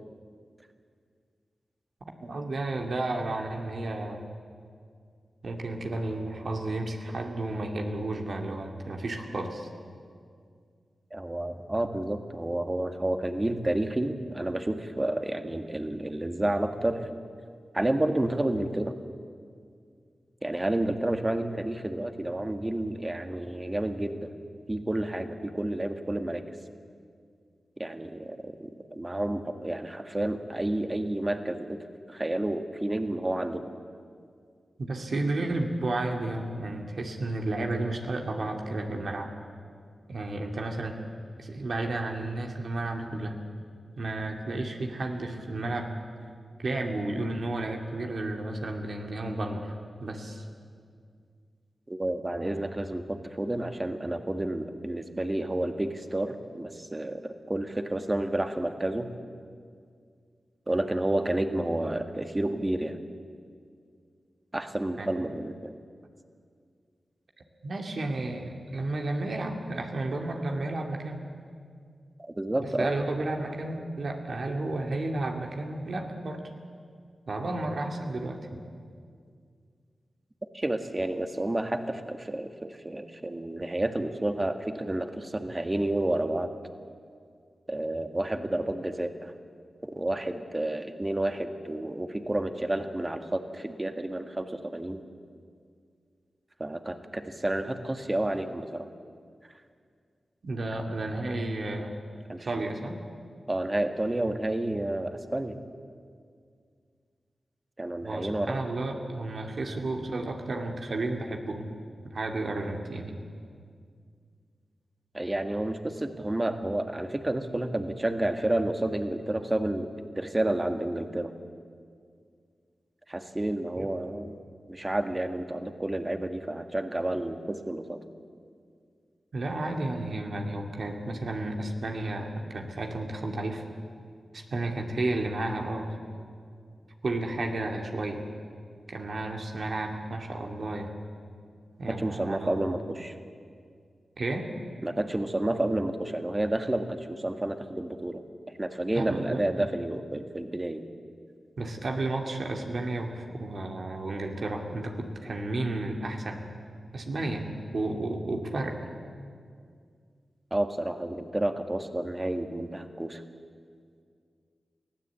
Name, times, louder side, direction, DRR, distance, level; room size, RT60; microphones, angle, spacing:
voice 1, 2.2-4.3 5.4-9.7 34.8-39.3 40.1-41.0 41.4-43.4 44.0-45.9 46.6-49.7 50.0-50.4 65.0-65.1 67.6-71.2 72.6-76.4 77.3-78.6 100.4-102.0 102.4-103.0 108.0-111.8 112.0-113.1 123.8-123.9 129.3-133.6 134.3-135.9 137.0-138.2 138.9-140.9 141.8-142.5 144.2-144.5 148.9-149.4 151.6-156.5 156.9-158.8, right 2 dB, 65° right, 2 dB, 2.5 m, -32 dB
voice 2, 11.1-17.1 17.7-19.0 20.4-24.3 24.7-26.4 27.8-33.7 51.9-59.1 60.7-63.0 64.5-65.7 72.4-73.0 80.5-86.5 87.7-89.3 89.8-95.0 96.6-98.9 102.3-102.5 103.5-105.6 107.8-108.6 115.1-119.9 120.2-121.3 123.1-124.4 124.7-128.0 141.9-143.2 144.8-148.2 148.6-150.8 160.5-163.2, right 1 dB, 25° right, 7 dB, 1.8 m, -30 dB
23.5 x 15.5 x 8.5 m, 2.1 s
cardioid pair, 50°, 0 cm